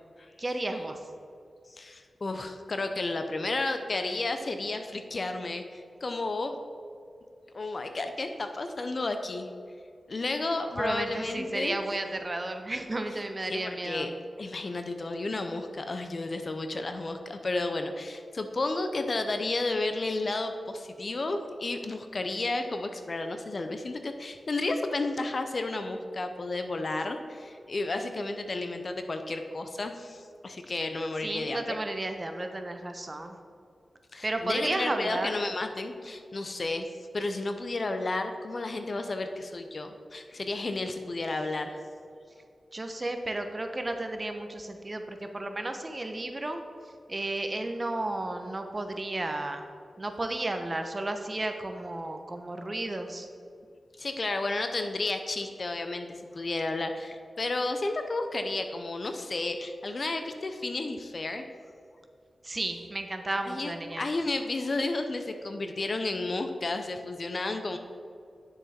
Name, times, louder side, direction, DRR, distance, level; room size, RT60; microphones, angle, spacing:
voice 1, 0.4-1.0 10.8-14.1 31.2-33.4 34.2-35.4 42.7-46.6 47.1-49.6 50.0-53.3 62.4-64.1, right 2 dB, 30° right, 6 dB, 0.9 m, -33 dB
voice 2, 1.7-6.6 7.5-9.5 10.1-11.8 13.5-14.1 14.4-31.8 34.1-36.9 37.1-41.8 54.0-61.5 63.4-67.8, left 2 dB, 50° left, 7 dB, 0.8 m, -32 dB
10.0 x 6.8 x 4.4 m, 2.3 s
cardioid pair, 65°, 0 cm